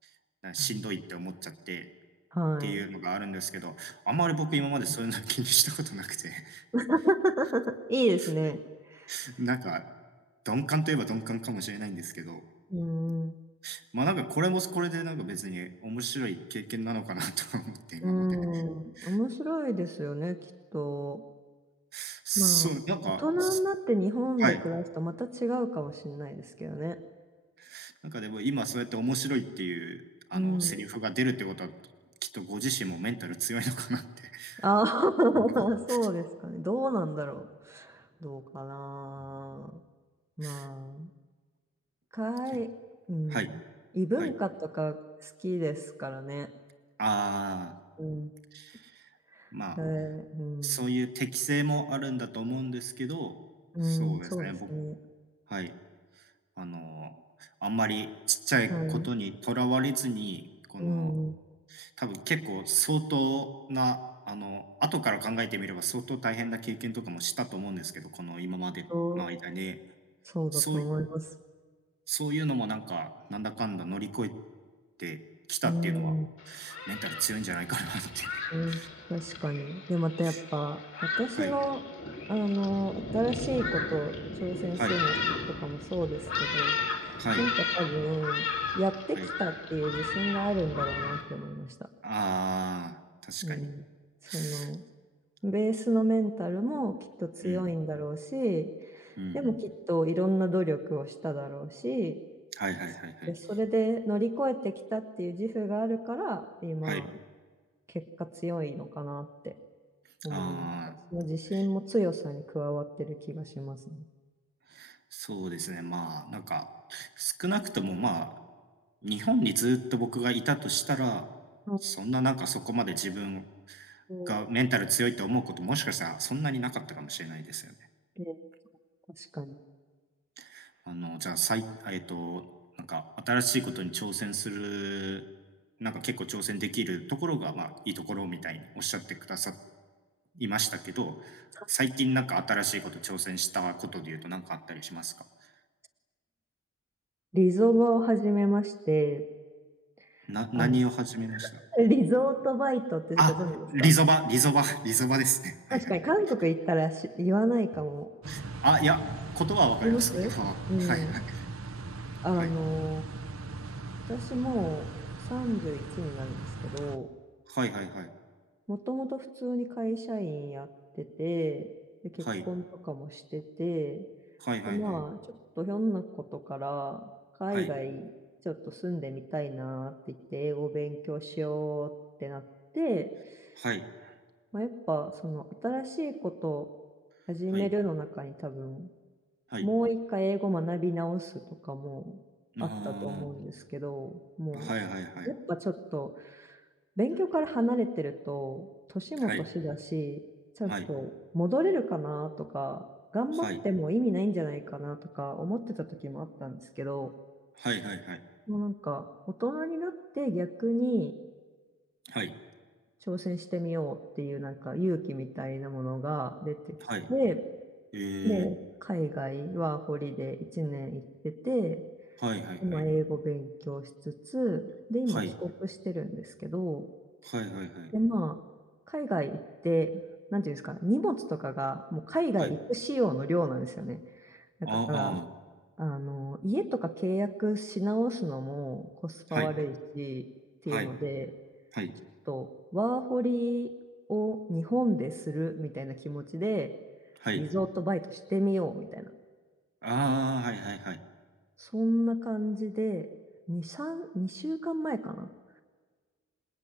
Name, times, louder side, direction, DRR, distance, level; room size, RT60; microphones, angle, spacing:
voice 1, 0.4-1.8 2.6-6.6 9.1-9.8 10.4-12.4 13.6-18.3 19.0-19.2 21.9-23.6 24.4-24.6 27.6-30.0 30.3-31.7 32.3-34.7 40.4-40.7 43.3-43.5 44.2-44.3 47.0-47.8 48.5-48.8 49.5-49.8 50.6-53.3 53.8-54.7 55.5-55.7 56.6-57.1 57.6-60.4 60.7-61.2 61.7-64.0 64.3-68.9 69.2-69.8 70.5-70.8 72.1-74.3 75.0-75.2 75.5-76.1 76.5-78.3 78.7-78.9 80.3-80.4 81.4-81.5 84.8-85.0 87.2-87.4 89.2-89.3 92.0-93.7 94.3-94.7 97.4-97.6 99.2-99.6 102.5-103.3 106.8-107.0 110.3-111.0 111.5-111.6 114.7-118.3 119.0-121.3 121.8-127.7 130.4-132.5 132.8-135.2 135.8-139.5 140.3-145.1 150.3-151.5 153.2-153.4 153.7-155.8 158.3-161.4 162.4-162.5 167.5-168.1 172.2-172.4 174.4-175.0 177.5-177.7 183.6-184.1 187.5-187.7 189.5-189.7 192.6-193.3 194.5-195.3 199.2-199.4 200.7-200.9 203.4-203.6 207.6-208.2 212.1-212.3 216.8-217.1 217.9-218.5 222.2-222.8 225.1-225.3 227.2-227.9 232.4-232.5 234.6-235.3 239.3-239.5 240.7-240.9 241.7-241.9 247.2-247.4 249.8-251.0, right 3 dB, 45° right, 9 dB, 1.2 m, -31 dB
voice 2, 2.3-2.8 6.7-8.6 8.9-9.2 12.7-13.3 18.0-20.5 20.7-21.2 22.3-22.7 23.2-27.0 30.3-30.8 34.6-39.8 40.4-41.1 42.1-42.7 43.1-43.6 43.9-45.0 45.2-46.5 48.0-48.3 49.3-49.4 49.8-50.9 53.7-55.0 58.7-59.1 60.8-61.4 68.9-69.3 70.2-71.2 75.6-76.3 78.5-78.8 79.1-81.8 82.3-85.1 85.5-88.4 88.7-91.9 93.4-93.8 94.3-94.8 95.4-102.2 103.3-107.1 107.9-109.6 110.2-110.7 111.1-114.0 121.7-121.8 124.1-124.4 128.2-128.4 129.2-129.6 141.5-141.7 147.3-149.2 150.5-150.8 151.3-153.9 155.7-158.1 159.8-160.4 160.7-161.1 162.2-163.0 164.1-164.9 165.2-166.4 166.6-167.1 168.7-170.7 170.9-171.7 172.2-174.0 174.7-175.2 175.6-177.0 177.4-178.1 178.4-179.9 180.3-181.9 182.2-182.4 182.7-183.4 184.5-186.7 187.3-188.9 189.6-192.2 192.6-194.7 195.2-196.6 197.0-200.2 200.6-202.8 203.1-207.1 208.5-209.1 209.4-211.1 213.1-216.8 217.1-217.4 218.2-221.8 222.6-226.8 227.2-227.3 227.9-228.4 228.9-230.0 230.3-235.2 235.8-240.2 240.6-241.3 242.3-243.7 244.1-246.7 247.3-249.1 251.6-253.1 253.5-255.3, right 1 dB, 10° right, 6 dB, 1.1 m, -31 dB
Thunderstorm, 76.4-91.2, left 5 dB, 65° left, 5.5 m, -35 dB
sound 1, 158.2-167.0, right 3 dB, 75° right, 1.0 m, -39 dB
26.5 x 21.0 x 9.7 m, 1.4 s
head